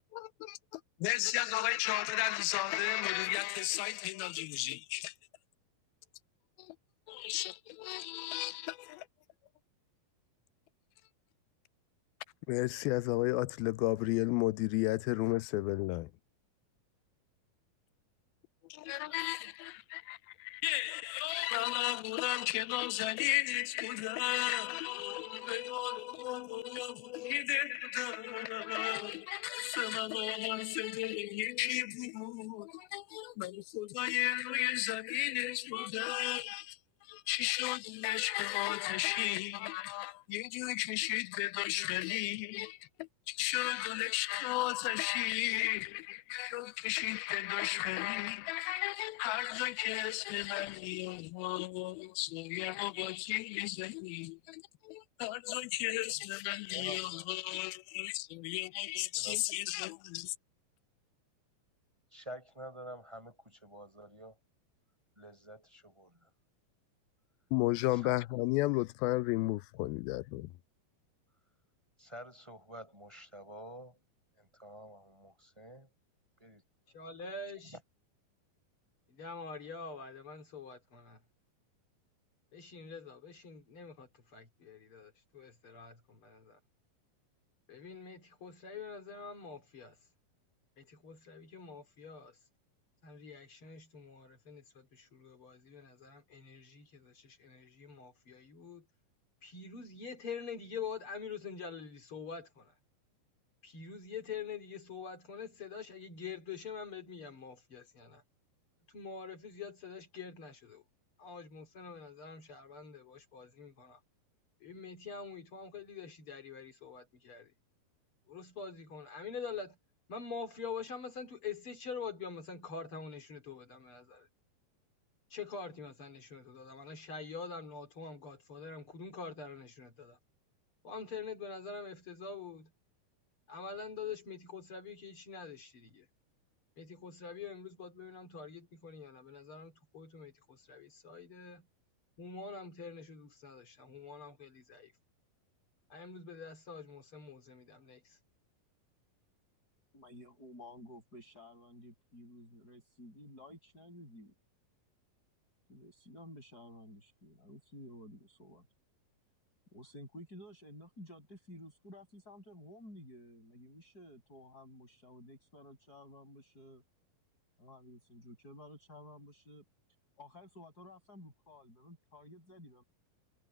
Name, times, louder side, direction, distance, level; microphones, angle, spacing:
voice 1, 0.1-5.1 6.6-6.8 7.1-9.1 12.5-16.1 18.7-36.8 37.1-60.3 67.5-70.5, left 20 dB, 85° left, 2.4 m, -34 dB
voice 2, 56.7-57.3 59.1-59.5 62.1-64.4 65.2-66.3 67.9-68.2 72.0-74.0 74.4-75.9 76.4-76.6 77.7-77.8, equal, 10° right, 4.4 m, -49 dB
voice 3, 76.9-77.7 79.1-81.2 82.5-86.6 87.7-90.0 90.8-92.4 93.0-98.9 99.4-102.7 103.6-108.2 108.9-110.8 111.2-114.0 114.6-117.5 118.3-119.8 120.1-124.3 125.3-130.2 130.8-132.7 133.5-136.1 136.8-141.7 142.2-144.9 145.9-148.2, left 5 dB, 40° left, 3.1 m, -45 dB
voice 4, 149.9-154.3 155.7-158.7 159.7-166.8 167.6-169.6 170.2-172.8, left 1 dB, 25° left, 8.0 m, -53 dB
omnidirectional pair, 4.2 m